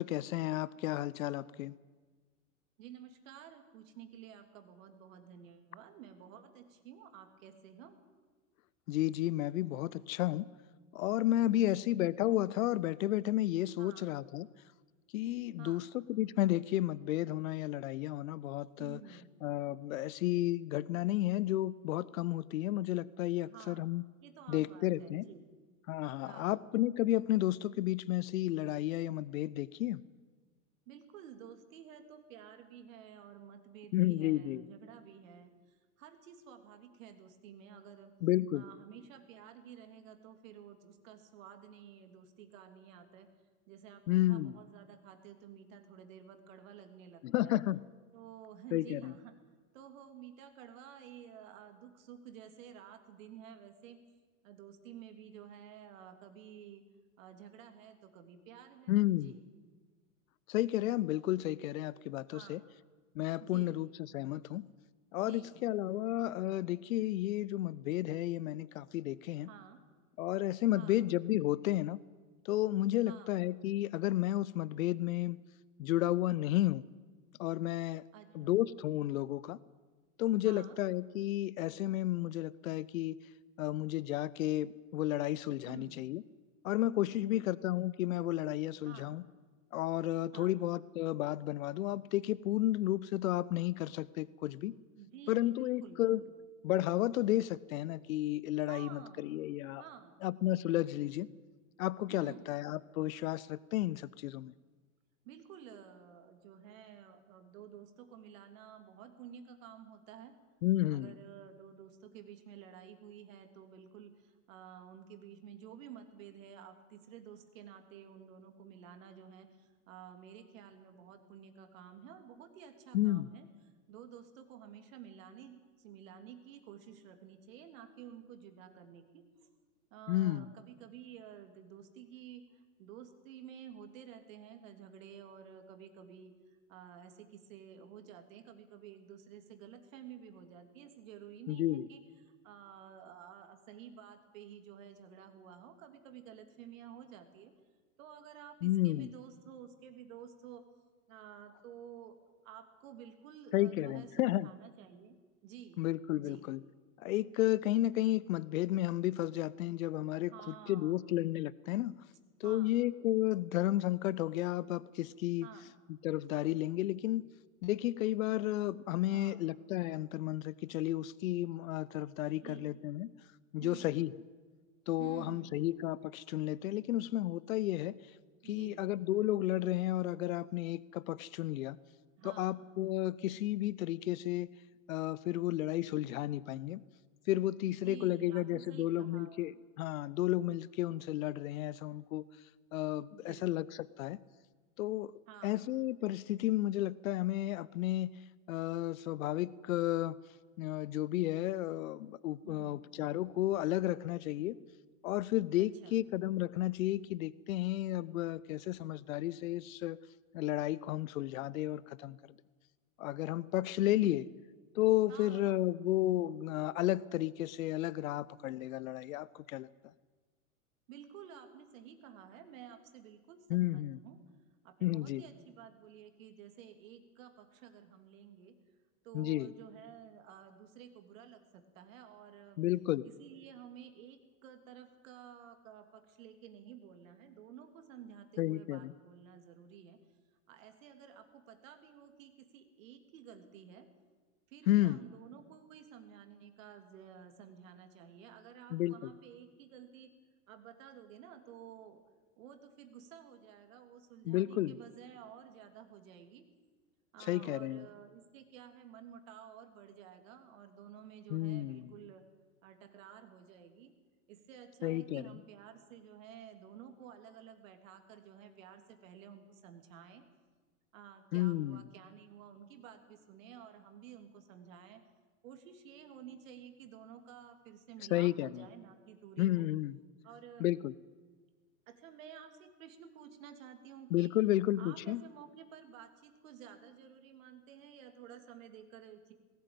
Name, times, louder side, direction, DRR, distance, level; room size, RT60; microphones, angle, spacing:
voice 1, 0.0-1.7 8.9-10.5 10.9-14.5 15.1-19.0 19.4-24.0 24.5-25.2 25.9-30.0 33.9-34.6 38.2-38.6 44.1-44.5 47.2-47.8 48.7-49.1 58.9-59.3 60.5-62.6 63.1-63.9 64.1-64.7 65.1-69.5 70.2-72.0 72.4-75.4 75.8-76.8 77.4-78.0 78.3-79.6 80.2-83.2 83.6-86.2 86.6-89.2 89.7-94.7 95.3-96.2 96.6-99.8 100.2-101.3 101.8-104.5 110.6-111.1 122.9-123.3 130.1-130.4 141.5-141.9 148.6-149.1 153.5-154.5 155.8-156.6 157.0-162.0 162.4-165.5 166.0-167.3 167.6-173.1 173.5-174.1 174.9-178.0 178.5-181.8 182.2-184.5 184.9-186.8 187.3-192.2 192.7-193.7 194.0-194.2 194.8-195.1 195.4-198.2 198.5-200.2 200.6-204.6 205.0-210.0 210.3-212.2 213.0-214.2 214.8-219.7 223.5-224.0 224.8-225.2 229.1-229.5 232.6-233.1 238.4-238.9 244.7-245.0 248.7-249.1 254.2-254.8 257.2-257.9 261.3-261.9 264.8-265.3 271.3-271.8 278.1-278.7 279.4-280.0 280.6-280.9 284.1-285.2, left 15 dB, 75° left, 20 dB, 0.8 m, -32 dB
voice 2, 2.8-7.9 11.5-11.9 13.8-14.1 15.6-15.9 18.8-19.3 23.3-23.9 24.2-25.5 26.2-26.5 30.9-38.1 38.5-43.3 43.7-47.6 48.1-49.3 49.7-54.0 54.4-56.8 57.2-59.4 62.3-62.6 63.4-63.7 65.2-65.6 69.4-69.8 70.8-71.1 73.1-73.4 78.1-78.6 80.4-80.8 85.6-86.0 87.1-87.5 88.8-89.2 90.3-90.5 94.9-96.3 98.7-99.3 99.8-100.2 102.1-102.5 105.2-110.3 110.9-123.5 123.9-129.2 129.9-136.3 136.7-147.5 148.0-150.6 151.1-152.2 152.4-155.1 155.4-155.8 156.2-156.4 160.3-161.1 162.4-162.8 165.4-165.7 169.0-169.5 172.3-172.7 173.6-173.9 175.0-175.6 178.4-178.8 182.2-182.6 187.6-189.4 193.1-193.5 195.3-195.6 202.4-202.8 205.6-206.0 213.9-214.4 215.1-215.6 220.9-224.2 224.6-228.5 229.0-232.6 233.0-240.0 240.5-243.9 244.5-250.1 250.5-252.0 252.4-256.4 257.1-262.2 262.6-263.9 264.3-270.2 270.9-275.0 275.4-279.7 280.2-280.8 281.9-284.3 284.8-289.3, right 9 dB, 65° right, 7 dB, 3.1 m, -52 dB
20.0 x 18.0 x 9.1 m, 1.4 s
hypercardioid pair, 95°, 42 cm